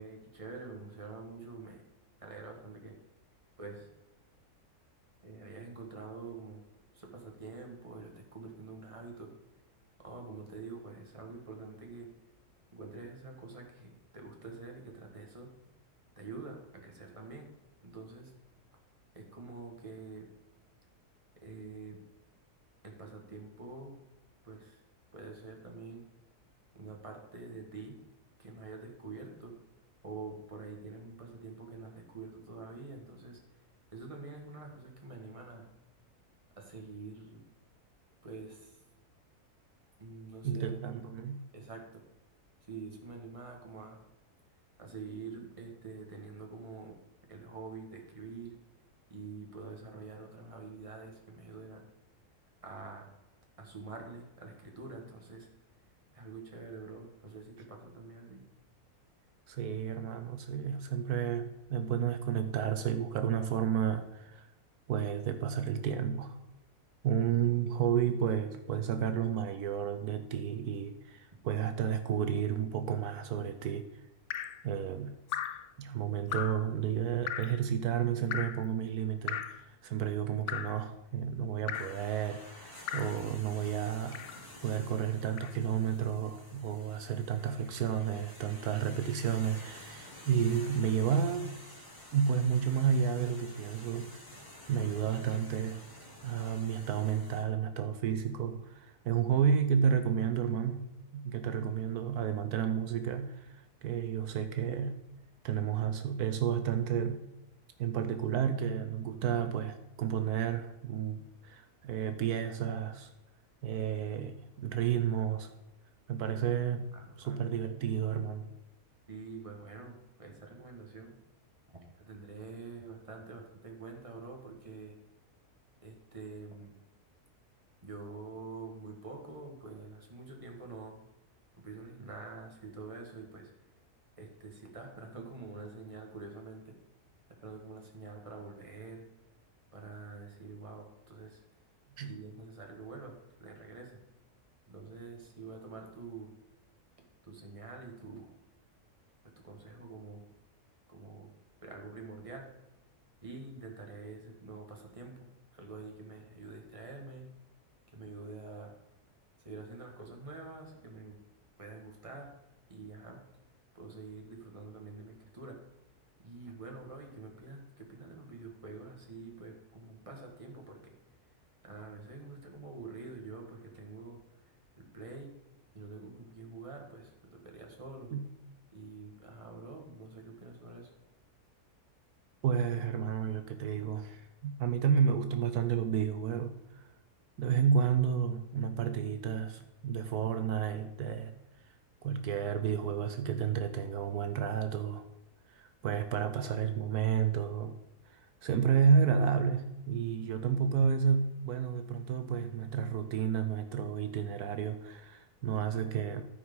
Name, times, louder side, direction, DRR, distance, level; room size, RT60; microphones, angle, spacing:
voice 1, 0.0-1.8 2.2-3.0 3.6-3.9 5.2-6.6 6.9-9.3 10.0-12.1 12.7-15.5 16.2-17.5 17.8-18.3 19.1-20.3 21.4-22.0 22.8-24.0 24.4-24.8 25.1-26.0 26.7-28.0 28.4-29.5 30.0-33.6 33.9-35.7 36.6-37.4 38.2-38.8 40.0-40.8 41.5-42.0 42.7-44.0 44.8-48.6 49.1-51.8 52.6-53.1 53.6-55.5 56.1-58.4 116.9-117.4 119.1-121.2 121.7-124.9 125.8-126.7 127.8-131.0 131.6-133.5 134.2-136.7 137.3-139.0 139.7-141.4 142.1-144.0 144.7-146.3 147.2-148.3 149.4-150.2 150.9-151.3 151.6-152.5 153.2-155.3 155.5-157.3 157.9-158.7 159.4-161.2 161.6-162.3 162.7-163.2 163.7-165.6 166.2-170.9 171.6-175.3 175.7-178.1 178.7-180.9, right 4 dB, 20° right, 1 dB, 1.7 m, -46 dB
voice 2, 40.4-41.4 59.5-64.5 64.9-66.4 67.0-73.9 74.6-75.2 75.8-84.2 84.6-91.5 92.1-94.2 94.7-95.8 96.2-100.9 101.1-105.0 105.4-107.2 107.8-113.1 113.6-115.5 116.1-116.9 117.2-118.5 142.0-142.1 178.1-178.2 182.4-186.9 187.4-191.3 192.0-195.0 195.5-197.8 198.1-206.3, right 8 dB, 80° right, 9 dB, 1.2 m, -31 dB
Drip, 74.3-74.6 75.3-75.7 76.3-76.7 77.3-77.6 78.3-78.6 79.3-79.6 80.5-80.8 81.7-82.0 82.9-83.2 84.1-84.5 85.4-85.5, left 10 dB, 65° left, 0.7 m, -37 dB
sound 1, 81.7-97.4, left 1 dB, 15° left, 1.6 m, -51 dB
13.5 x 4.8 x 5.4 m, 0.95 s
omnidirectional pair, 1.7 m